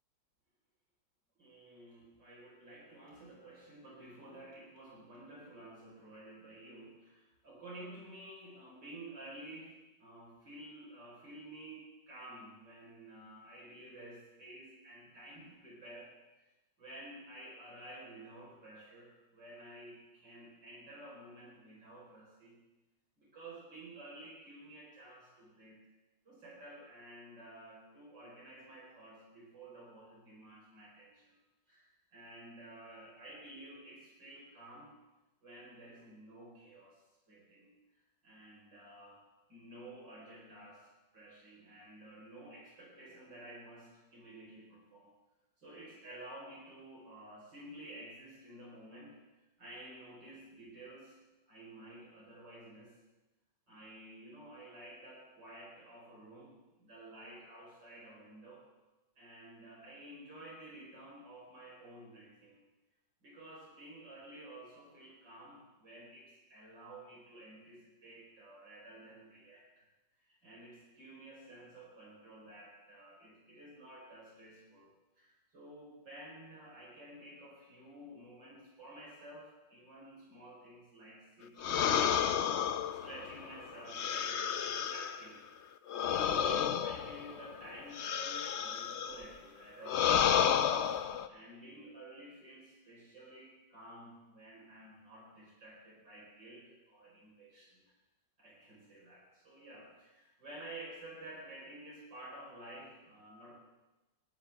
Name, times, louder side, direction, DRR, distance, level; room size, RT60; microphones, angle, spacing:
voice 1, 1.4-16.4 16.8-22.6 23.2-25.9 26.3-31.4 31.7-34.9 35.4-37.0 37.3-37.7 38.2-39.2 39.5-45.1 45.6-49.2 49.6-53.0 53.7-58.7 59.2-62.6 63.2-69.9 70.2-82.4 82.9-85.4 86.1-90.8 91.3-97.8 98.4-103.5, right 1 dB, 70° right, -4 dB, 5.2 m, -52 dB
sound 1, 81.6-85.3 85.9-89.2 89.8-91.3, left 8 dB, 65° left, 0.6 m, -31 dB
22.0 x 18.5 x 3.5 m, 1.0 s
omnidirectional pair, 2.0 m